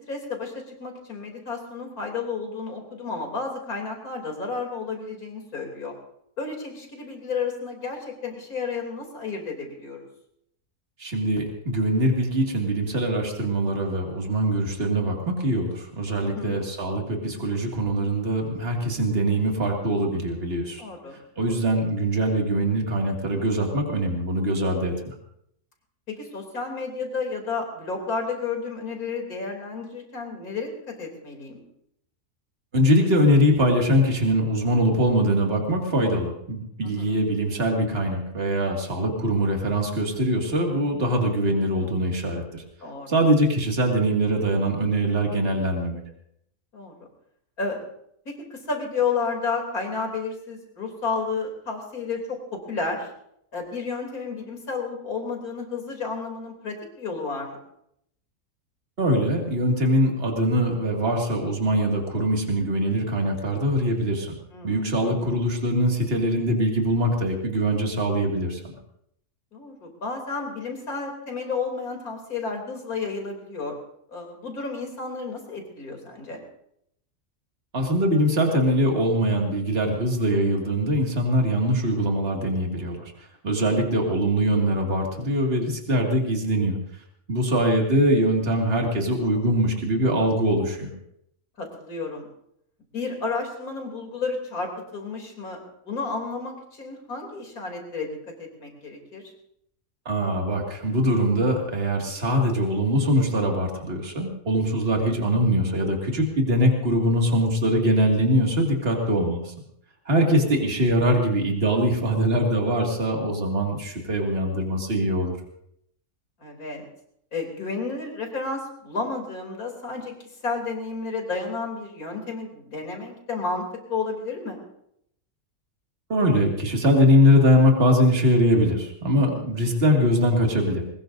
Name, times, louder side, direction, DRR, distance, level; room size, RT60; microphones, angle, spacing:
voice 1, 0.1-5.9 6.4-10.1 16.2-16.6 20.8-21.5 26.1-31.6 36.8-37.2 42.8-43.3 46.7-46.9 47.6-47.8 48.3-53.1 53.5-57.6 64.5-65.3 69.5-73.8 74.1-76.4 83.7-83.8 91.6-92.3 92.9-98.1 98.4-99.3 102.0-102.1 110.1-110.4 116.4-116.8 117.3-120.1 120.4-124.6, left 4 dB, 90° left, 2 dB, 3.6 m, -32 dB
voice 2, 11.0-20.8 21.4-25.1 32.7-42.6 43.1-46.0 59.0-64.3 64.6-68.6 77.7-83.1 83.4-86.8 87.3-90.9 100.1-109.5 110.1-115.3 126.1-130.8, equal, 45° right, 1 dB, 2.5 m, -22 dB
21.5 x 20.0 x 2.6 m, 0.73 s
omnidirectional pair, 1.5 m